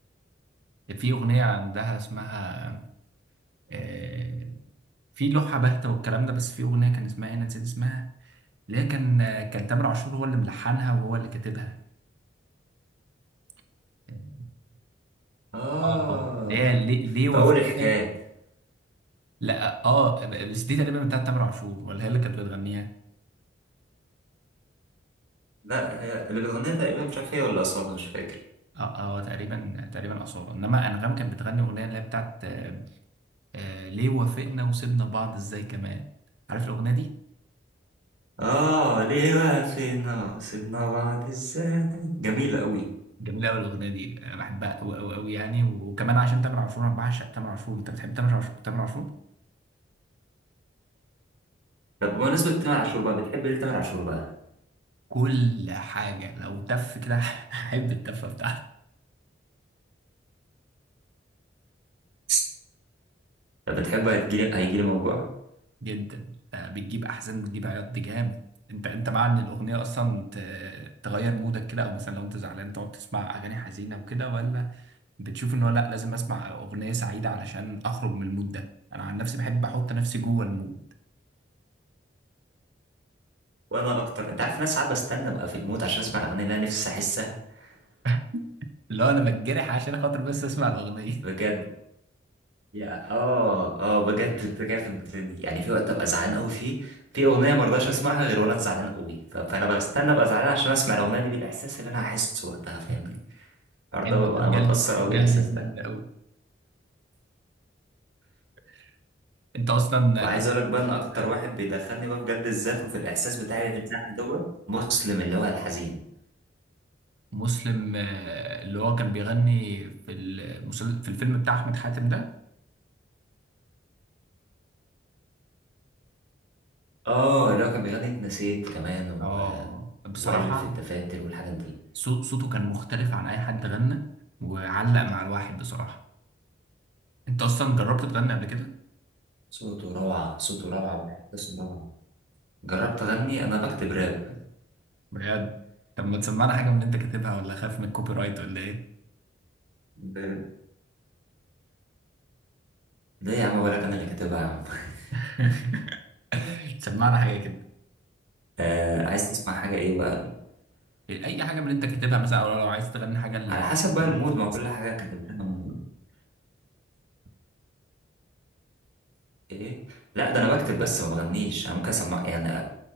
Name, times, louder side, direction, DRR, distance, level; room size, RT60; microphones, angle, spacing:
voice 1, 0.9-2.9 3.7-4.6 5.2-8.1 8.7-11.8 14.1-14.5 15.8-17.9 19.4-22.9 28.7-32.9 33.5-36.0 36.5-37.1 43.2-49.1 55.1-58.6 65.8-68.4 68.7-74.8 75.2-80.8 88.0-88.4 88.9-91.2 102.9-103.0 104.0-106.1 109.5-110.5 111.1-111.3 117.3-122.3 129.2-130.8 131.9-134.1 134.4-136.0 137.3-138.7 145.1-145.5 146.0-148.8 155.1-156.0 156.3-157.6 161.1-164.2, right 3 dB, 65° right, 7 dB, 0.9 m, -27 dB
voice 2, 15.5-16.6 17.3-18.0 25.6-28.2 38.4-42.9 52.0-54.3 62.3-62.4 63.7-65.3 83.7-87.7 91.2-91.6 92.7-103.2 103.9-105.6 110.2-116.0 127.0-129.7 130.2-130.5 130.9-131.7 139.6-141.0 141.3-141.9 142.6-144.3 150.0-150.4 153.2-155.1 158.6-160.3 163.5-165.7 169.5-172.6, right 2 dB, 80° right, 1 dB, 2.4 m, -26 dB
8.4 x 7.1 x 4.0 m, 0.75 s
head